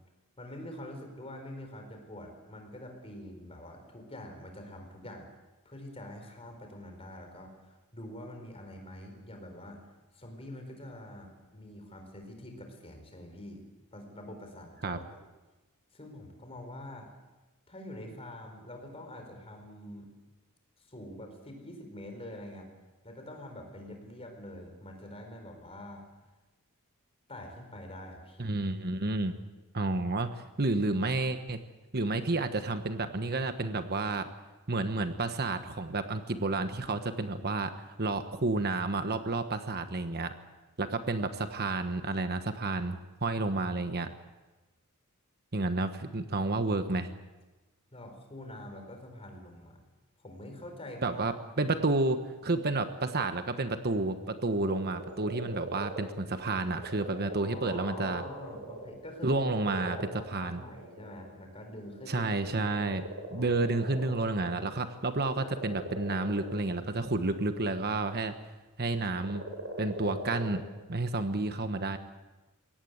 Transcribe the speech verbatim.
มันไม่มีความรู้สึกด้วยไม่มีความจะปวดมันก็จะปีนแบบว่าทุกอย่างมันจะทำทุกอย่างเพื่อที่จะให้ข้ามไปตรงนั้นได้แล้วก็ดูว่ามันมีอะไรไหมอย่างแบบว่าซอมบี้มันก็จะมีความเซนซิทีฟกับเสียงใช่ไหมพี่ระบบประสาทของเขาอะครับซึ่งผมก็มองว่าถ้าอยู่ในฟาร์มเราก็ต้องอาจจะทำสูงแบบสิบยี่สิบเมตรเลยอะไรเงี้ยแล้วก็ต้องทำแบบเป็นเรียบๆเลยมันจะได้ไม่แบบว่าไต่ขึ้นไปได้อืพี่มอ๋อหรือหรือไม่หรือไม่พี่อาจจะทำเป็นแบบอันนี้ก็ได้เป็นแบบว่าเหมือนเหมือนปราสาทของแบบอังกฤษโบราณที่เขาจะเป็นแบบว่าเลาะคูน้ำอะรอบรอบปราสาทอะไรอย่างเงี้ยแล้วก็เป็นแบบสะพานอะไรนะสะพานห้อยลงมาอะไรอย่างเงี้ยอย่างนั้นนะน้องว่าเวิร์กไหม เราคูน้ำแล้วก็สะพานลงมาผมไม่เข้าใจเพราะว่าแบบว่าเป็นประตูคือเป็นแบบปราสาทแล้วก็เป็นประตูประตูลงมาประตูที่มันแบบว่าเป็นเหมือนสะพานอะคือแบบเป็นประตูที่เปิดแล้วมันจะอ๋อโอเคก็คือร่วงลงมาเป็นสะพานไต่ใช่ไหมแล้วก็ดึงขึ้นใช่ดึงลงใช่เดินดึงขึ้นดึงลงอย่างนั้นแล้วก็รอบๆก็จะเป็นแบบเป็นน้ำลึกอะไรเงี้ยแล้วก็จะขุดลึกๆแล้วก็ให้ให้น้ำเป็นตัวกั้นไม่ให้ซอมบี้เข้ามาได้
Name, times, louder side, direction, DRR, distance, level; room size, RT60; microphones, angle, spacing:
voice 1, 0.4-5.3 5.6-9.8 10.1-13.6 13.9-15.0 15.9-17.1 17.7-20.1 20.8-22.7 23.0-26.1 27.3-28.6 47.9-49.9 50.2-51.2 51.6-51.8 57.3-59.3 59.6-62.6 63.3-63.5 63.8-64.0, left 1 dB, 25° left, 5 dB, 4.5 m, -45 dB
voice 2, 28.4-29.4 29.7-30.3 30.6-31.6 31.9-34.3 34.7-37.7 38.0-40.3 40.8-44.1 45.5-47.1 51.0-58.2 59.2-60.6 62.1-63.0 63.3-68.3 68.8-69.4 69.8-70.6 70.9-72.0, right 2 dB, 45° right, 9 dB, 1.2 m, -30 dB
sound 1, 52.4-53.2 53.7-68.0 69.0-70.6, right 1 dB, 65° right, 7.3 m, -42 dB
22.5 x 18.0 x 8.1 m, 1.1 s
head